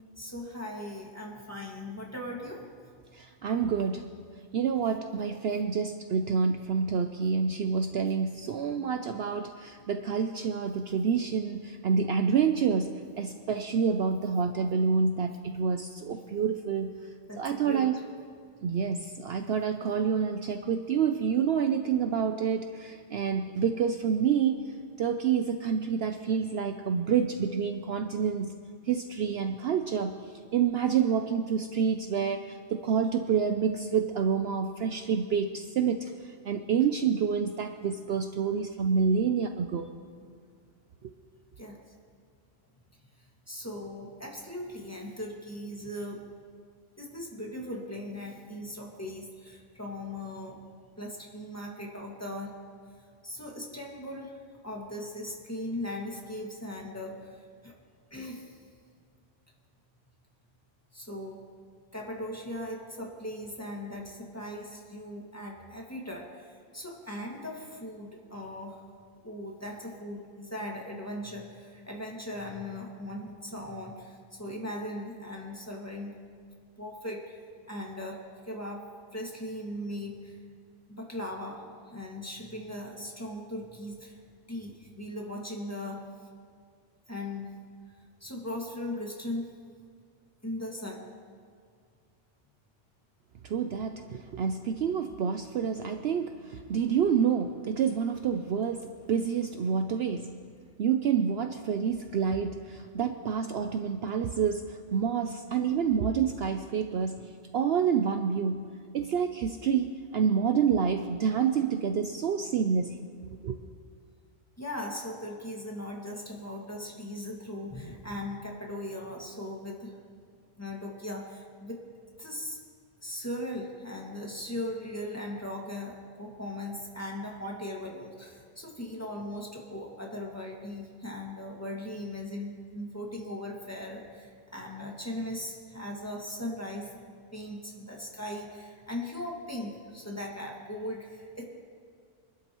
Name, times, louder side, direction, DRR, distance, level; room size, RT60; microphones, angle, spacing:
voice 1, 0.2-2.7 17.3-17.9 41.6-41.8 43.5-46.2 47.0-50.6 51.0-52.5 53.2-54.3 54.6-57.2 57.6-57.7 58.1-58.4 60.9-61.4 61.9-68.8 69.2-76.2 76.8-77.4 77.7-78.2 78.5-80.4 80.9-84.2 84.5-86.0 87.1-87.5 88.2-89.5 90.4-91.0 114.6-119.9 120.6-121.8 122.2-122.6 123.0-136.9 137.3-141.5, left 1 dB, 10° left, -1 dB, 1.9 m, -38 dB
voice 2, 3.2-4.1 4.5-16.9 17.3-18.0 18.6-24.5 25.0-28.6 28.9-30.2 30.5-36.1 36.4-39.9 93.4-100.3 100.8-113.1 113.4-113.6, right 6 dB, 65° right, 7 dB, 0.8 m, -28 dB
24.5 x 12.0 x 3.0 m, 2.1 s
omnidirectional pair, 1.3 m